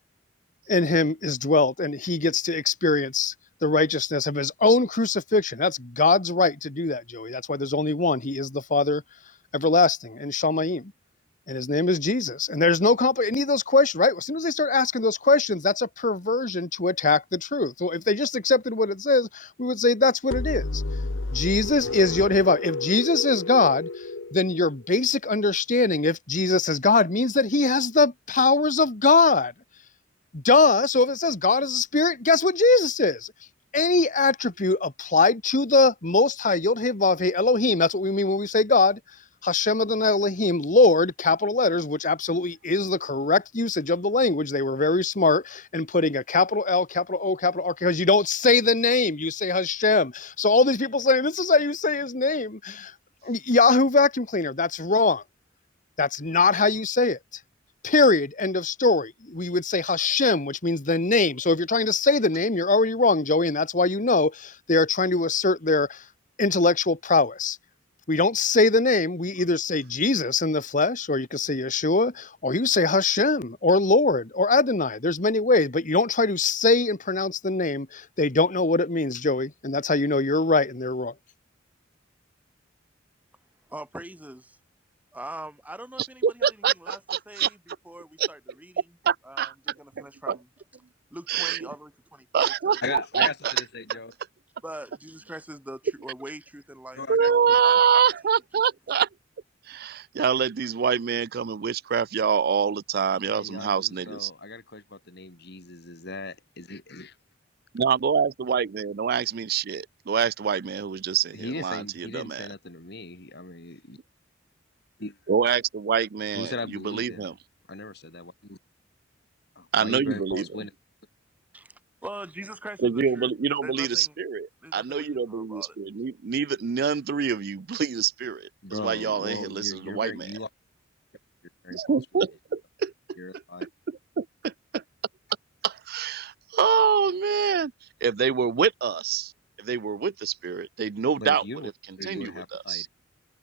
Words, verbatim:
in him is dwelt, and he gets to experience the righteousness of his own crucifixion. That's God's right to do that, Joey. That's why there's only one. He is the Father everlasting in Shamayim, and his name is Jesus. And there's no compl- any of those questions, right? As soon as they start asking those questions, that's a perversion to attack the truth. So if they just accepted what it says, we would say that's what it is. Jesus is Yod-Heh-Vav. If Jesus is God, then your basic understanding, if Jesus is God, means that he has the powers of God. Duh. So if it says God is a spirit, guess what Jesus is? Any attribute applied to the Most High, Yod-Heh-Vav, Elohim, that's what we mean when we say God, Hashem Adonai Elohim, Lord, capital letters, which absolutely is the correct usage of the language. They were very smart in putting a capital L, capital O, capital R, because you don't say the name, you say Hashem. So all these people saying, this is how you say his name. Yahoo vacuum cleaner, that's wrong. That's not how you say it. Period. End of story. We would say Hashem, which means the name. So if you're trying to say the name, you're already wrong, Joey, and that's why you know they are trying to assert their intellectual prowess. We don't say the name. We either say Jesus in the flesh, or you can say Yeshua, or you say Hashem, or Lord, or Adonai. There's many ways, but you don't try to say and pronounce the name. They don't know what it means, Joey, and that's how you know you're right and they're wrong. Oh, praises. Um, I don't know if anybody has anything left to say before we start the reading. Um, I'm just going to finish from Luke twenty all the way to twenty-five. I got, I got something to say, Joe. But Jesus Christ is the tr- or way, truth, and life. Y'all let these white men come and witchcraft y'all all the time. Y'all some house so, niggas. I got a question about the name Jesus. Is that is it? Is it... No, go ask the white man. Don't ask me shit. Go ask the white man who was just in here lying say, to your dumb ass. He didn't say nothing to me. I mean, he... go ask the white man. You believe him? him? I never said that. Why... I know you believe him. Well, Jesus Christ. Is you, don't, you don't believe the Spirit. I know you don't believe the Spirit. It. Neither, none three of you believe the Spirit. That's bro, why y'all bro, in here listening to the white man. You're oh man! If they were with us, if they were with the Spirit, they no but doubt would have continued with us. Lied.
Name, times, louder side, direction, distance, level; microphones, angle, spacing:
voice 1, 0.7-3.3 3.6-9.0 9.5-10.9 11.5-20.8 21.3-23.9 24.3-29.5 30.3-33.3 33.7-39.0 39.4-52.9 53.2-55.2 56.0-57.2 57.8-66.0 66.4-67.6 68.1-81.1, left 3 dB, 40° left, 1.6 m, -22 dB
sound 1, 20.3-25.0, left 2 dB, 80° left, 1.2 m, -31 dB
voice 2, 83.7-84.6 85.1-86.5 86.8-87.0 87.3-88.8 89.2-90.5 91.1-92.8 94.6-97.5 97.9-98.0 121.5-123.3 123.6-124.1 124.6-125.8, right 1 dB, 10° right, 2.0 m, -42 dB
voice 3, 86.2-87.5 88.2-88.3 89.0-89.5 90.0-90.4 91.3-91.6 92.3-93.5 97.1-99.1 99.7-104.3 107.7-112.5 115.3-116.5 116.8-117.3 119.7-120.5 122.8-130.3 131.7-133.2 133.6-134.8 135.6-137.7 138.0-139.3 139.6-141.4 142.0-142.9, right 7 dB, 55° right, 0.4 m, -25 dB
voice 4, 92.8-94.1 96.9-97.6 103.3-107.2 111.3-114.0 115.0-115.2 116.3-117.4 117.7-118.6 119.6-120.7 128.6-130.5 131.6-132.3 133.2-133.7 141.2-141.7 142.0-142.9, left 2 dB, 60° left, 7.1 m, -37 dB
head